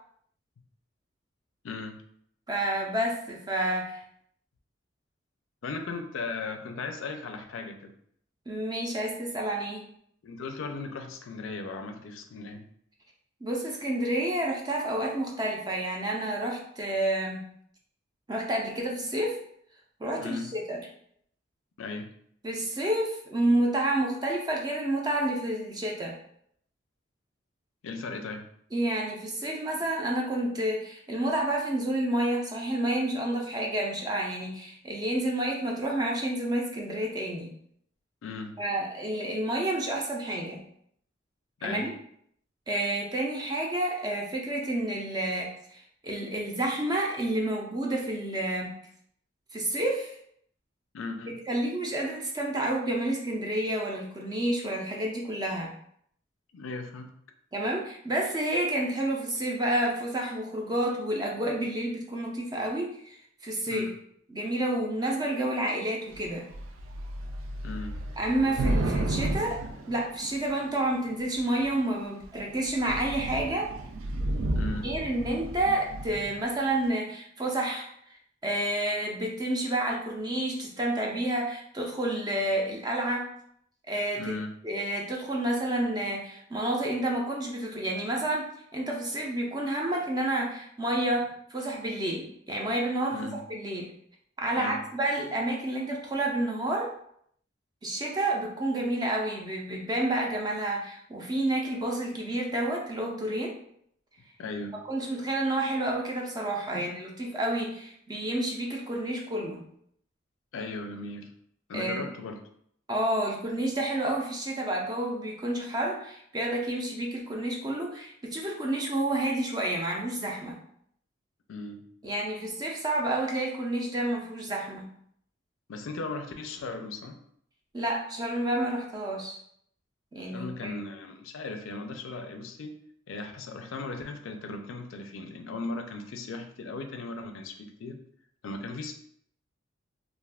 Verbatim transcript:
امم فبس ف وانا كنت آه، كنت عايز اسالك على حاجه كده. مش عايز تسأل عن ايه؟ انت قلت برضه انك رحت اسكندريه، بقى عملت ايه في اسكندريه؟ بص، اسكندرية رحتها في اوقات مختلفة. يعني انا رحت رحت قبل كده في الصيف، ورحت في امم الشتاء. ايوه. في الصيف متعة مختلفة غير المتعة اللي في الشتاء. ايه الفرق طيب؟ يعني في الصيف مثلا انا كنت المتعة بقى في نزول المية. صحيح المية مش انضف حاجة، مش آه يعني اللي ينزل مية مطروح ما يعرفش ينزل مية اسكندرية تاني. امم فالمية مش احسن حاجة. ايوه. تمام. آه تاني حاجة، آه فكرة ان ال ال- الزحمة اللي موجودة في ال- في الصيف امم بتخليك مش قادر تستمتع قوي بجمال اسكندرية ولا الكورنيش ولا الحاجات دي كلها. ايوه فاهم. تمام. بس هي كانت حلوة في الصيف بقى، فسح وخروجات، والأجواء بالليل بتكون لطيفة قوي في الصيف. امم جميلة ومناسبة لجو العائلات وكده. امم أما في ال- في الشتاء لا، في الشتاء بقى انت طبعا ما بتنزلش مية وما بتركزش مع أي حاجة امم غير ان انت ت- مثلا فسح. آه، بتمشي بقى على الكورنيش تستمتع بيها، تدخل آه، القلعة. آه، تت- امم آه، تدخل مثلا آه، مناطق انت ما كنتش بتدخل. يعني مثلا انت في الصيف بيكون همك ان انا ميه فسح بالليل، يعني ميه بالنهار فسح امم بالليل. على ايوه. عكس بقى الاماكن اللي انت بتدخلها بالنهار في الشتاء بتكون جميلة قوي، ب- بتبان بقى جمالها. وفي هناك الباص الكبير دوت اللي هو الدورين. ايوه. ما كنتش متخيله ان هو حلو قوي كده بصراحه، يعني لطيف قوي. بيمشي بيك الكورنيش كله. ايوه جميل. انا اه. جربته برضه. آه، الكورنيش ده حلو قوي في الشتاء بقى، الجو بيكونش حر. بياخدك يمشي بيك الكورنيش كله. بتشوف الكورنيش وهو هادي شويه، ما عندوش زحمه. امم يعني في الصيف صعب قوي تلاقي الكورنيش ده ما فيهوش زحمه. بس انت بقى ما رحتيش شرم صح؟ لا، شرم بقى ما رحتهاش. شرم يعني كان مش عارف يعني، ما اقدرش اقول على- بصي، هي حسب رحتها مرتين فكانت تجربتين مختلفين، لان اول مره كان في سياح كتير قوي، تاني مره ما كانش فيه كتير. لما كان في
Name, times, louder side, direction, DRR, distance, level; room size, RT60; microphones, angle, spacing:
voice 1, 1.6-2.0 5.6-7.9 10.2-12.6 20.2-20.5 21.8-22.1 27.8-28.5 38.2-38.5 41.6-41.9 50.9-51.4 56.5-57.2 63.7-64.0 67.6-68.0 74.5-74.9 84.2-84.5 93.1-93.4 94.5-94.8 104.4-104.8 106.7-106.9 110.5-111.3 111.7-112.4 121.5-121.8 125.7-127.2 130.3-132.7 133.1-138.0 138.4-138.9, left 3 dB, 75° left, 6 dB, 0.4 m, -37 dB
voice 2, 2.5-4.0 8.5-9.8 13.4-17.5 18.3-19.4 20.0-20.8 22.4-26.1 28.7-37.5 38.6-40.6 41.6-41.9 42.7-48.8 49.5-50.2 51.5-55.7 57.5-63.2 63.4-63.9 64.3-66.5 68.2-69.6 69.9-73.7 74.8-77.9 78.4-83.3 83.9-84.3 84.6-93.9 94.4-96.9 97.8-103.6 104.9-109.6 111.7-112.1 112.9-120.6 122.0-124.9 127.7-129.4 130.1-130.8, right 1 dB, 20° right, -1 dB, 0.4 m, -29 dB
Thunder / Rain, 66.1-66.3 66.5-70.6 71.4-71.8 72.2-72.4 72.6-76.4, right 1 dB, 85° right, 0.4 m, -32 dB
2.4 x 2.3 x 3.4 m, 0.68 s
head